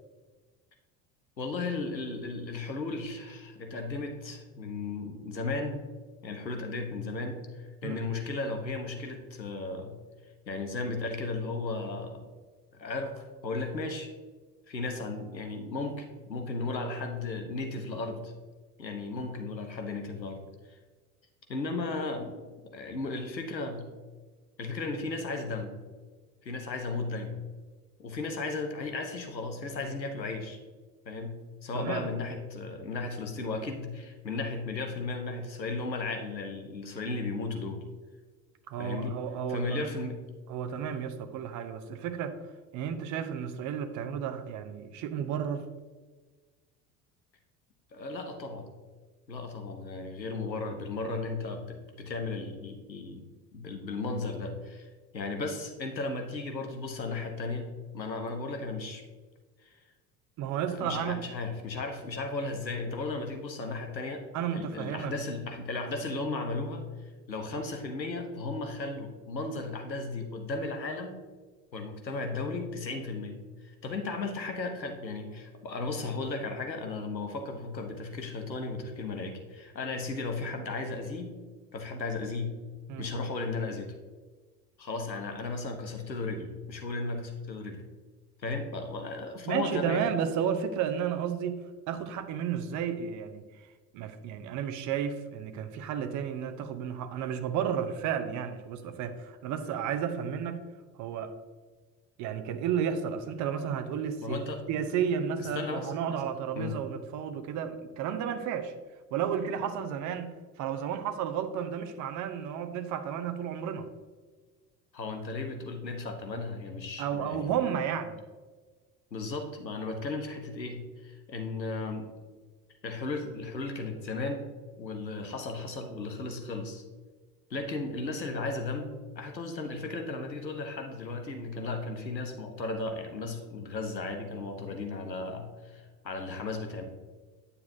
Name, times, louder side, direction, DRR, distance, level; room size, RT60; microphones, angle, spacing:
voice 1, 1.4-5.8 6.2-10.0 10.5-12.3 12.7-14.1 14.7-18.3 18.8-20.4 20.7-20.8 21.5-22.4 22.7-23.9 24.6-25.7 26.4-27.4 28.0-30.6 31.0-37.8 38.8-39.2 39.5-40.2 47.9-48.7 49.3-53.2 53.5-54.9 55.1-57.7 57.9-59.0 59.6-59.8 60.8-64.2 64.5-66.8 67.3-71.2 71.7-81.3 81.7-82.5 83.0-83.9 84.8-87.8 88.4-90.0 104.2-104.6 105.5-106.2 106.5-106.8 114.9-117.5 119.1-122.1 122.8-124.4 124.8-126.8 127.5-136.8, left 3 dB, 85° left, 5 dB, 1.0 m, -35 dB
voice 2, 31.7-32.1 38.7-39.9 40.5-42.4 42.7-45.6 60.4-61.2 64.3-65.1 67.6-67.7 82.9-83.1 89.5-93.4 93.9-100.6 101.0-101.3 102.2-104.4 104.7-108.7 109.1-113.9 117.0-118.2, right 8 dB, 35° right, 9 dB, 0.7 m, -32 dB
9.3 x 6.8 x 2.7 m, 1.4 s
figure-of-eight pair, 65°, 50 cm